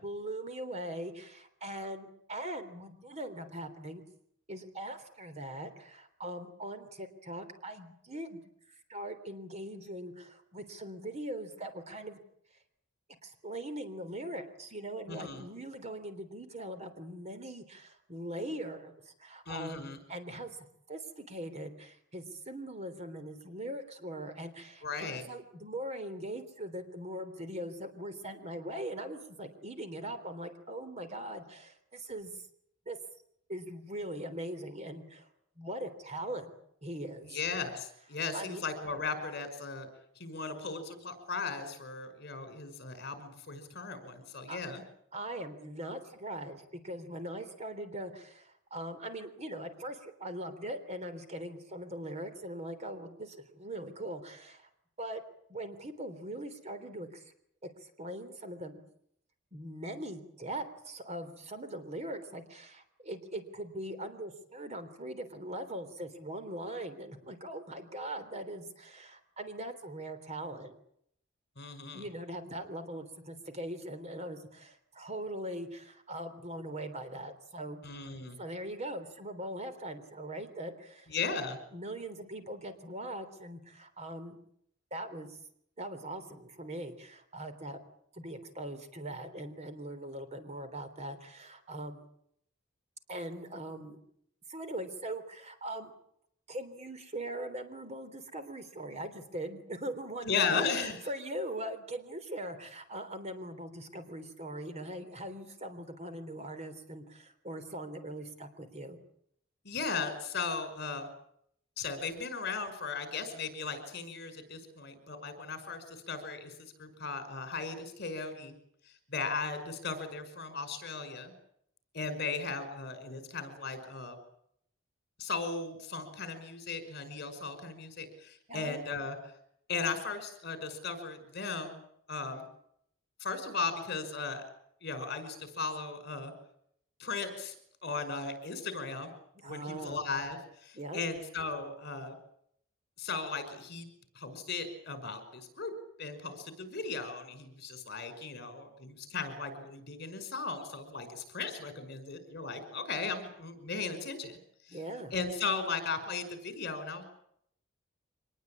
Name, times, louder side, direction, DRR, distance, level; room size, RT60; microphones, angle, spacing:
voice 1, 0.0-4.0 4.5-8.4 8.9-12.2 13.2-20.6 20.9-32.4 32.9-33.0 33.5-35.3 35.6-36.5 36.8-37.3 38.3-38.6 44.5-44.6 45.1-54.7 55.0-55.2 55.5-57.3 57.6-58.8 59.5-70.8 71.9-77.8 78.4-81.1 81.7-84.4 84.9-85.4 85.8-87.8 88.1-92.0 93.1-94.0 94.5-95.9 96.5-109.0 128.5-128.8 139.3-140.0 140.7-141.1 154.7-155.1, right 1 dB, 35° right, 9 dB, 3.4 m, -41 dB
voice 2, 15.1-15.5 19.5-20.0 24.8-25.2 37.2-39.9 40.2-44.8 71.6-72.0 77.8-78.4 81.1-81.6 100.2-101.0 109.6-111.1 111.8-116.5 116.8-118.5 119.1-121.3 121.9-124.2 125.2-129.2 129.7-131.8 132.1-132.5 133.2-134.5 134.8-136.3 137.0-137.6 137.8-139.1 139.4-142.2 143.0-143.9 144.2-145.7 146.0-154.4 154.7-154.8 155.1-157.0, left 4 dB, 55° left, 9 dB, 5.5 m, -36 dB
25.5 x 20.5 x 8.7 m, 0.70 s
head